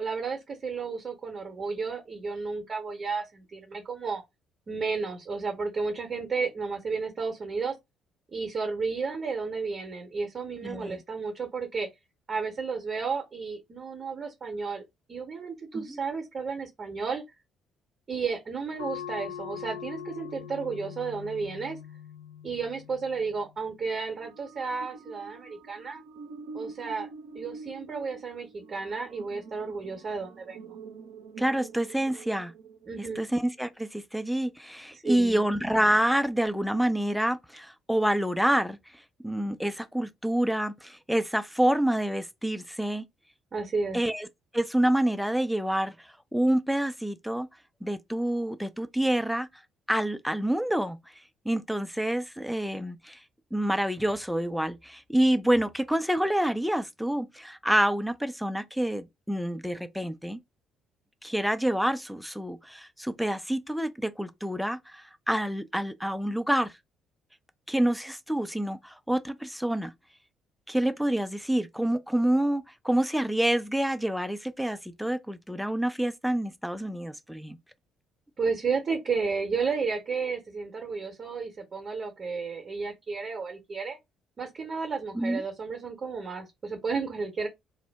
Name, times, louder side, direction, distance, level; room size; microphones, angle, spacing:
voice 1, 0.0-4.2 4.7-7.8 8.3-11.9 12.3-14.8 15.1-17.2 18.1-21.8 22.4-26.0 26.5-27.1 27.3-30.8 32.8-33.2 34.9-35.4 43.5-44.0 78.4-84.0 84.4-87.5, right 4 dB, 40° right, 0.8 m, -32 dB
voice 2, 10.6-11.0 15.7-16.0 31.4-32.5 33.0-38.8 39.2-43.0 43.9-44.3 44.5-45.9 46.3-47.5 47.8-49.5 49.9-51.0 51.5-53.2 53.5-60.4 61.2-66.7 67.7-69.9 70.7-77.6 85.2-85.4, right 1 dB, ahead, 0.4 m, -27 dB
sound 1, 18.8-23.9, left 8 dB, 85° left, 0.4 m, -42 dB
sound 2, 24.1-33.4, right 4 dB, 70° right, 0.5 m, -46 dB
2.6 x 2.1 x 3.3 m
figure-of-eight pair, 45°, 0 cm